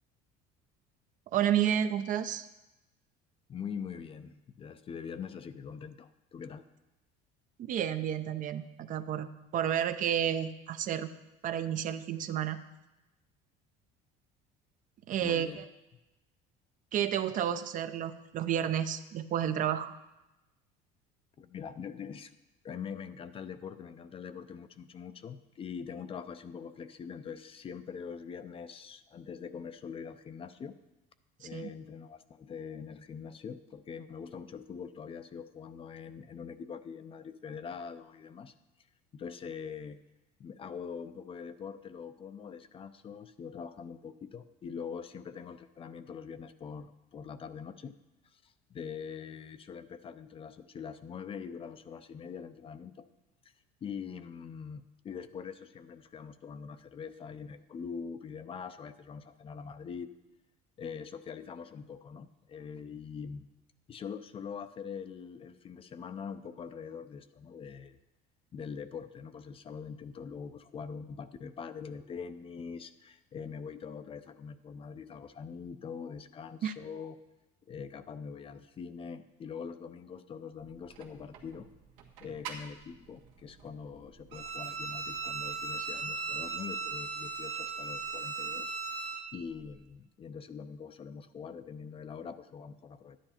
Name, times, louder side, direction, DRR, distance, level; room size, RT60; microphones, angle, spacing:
voice 1, 1.3-2.5 7.7-11.1 11.4-12.6 15.1-15.6 16.9-19.9 31.4-31.7 76.6-76.7, right 10 dB, 45° right, 10 dB, 0.6 m, -31 dB
voice 2, 3.5-6.7 15.2-15.7 21.4-22.3 22.6-30.8 31.4-38.5 39.1-40.0 40.4-48.0 48.2-53.1 53.4-53.5 53.8-60.1 60.8-63.5 63.9-68.0 68.5-77.2 77.7-81.7 82.2-88.7 89.3-93.2, left 6 dB, 30° left, 11 dB, 0.5 m, -43 dB
sound 1, 80.6-85.6, right 7 dB, 85° right, 1.7 m, -51 dB
Bowed string instrument, 84.3-89.2, right 4 dB, 70° right, 1.0 m, -37 dB
11.0 x 10.0 x 4.3 m, 0.99 s
cardioid pair, 130°, 19 cm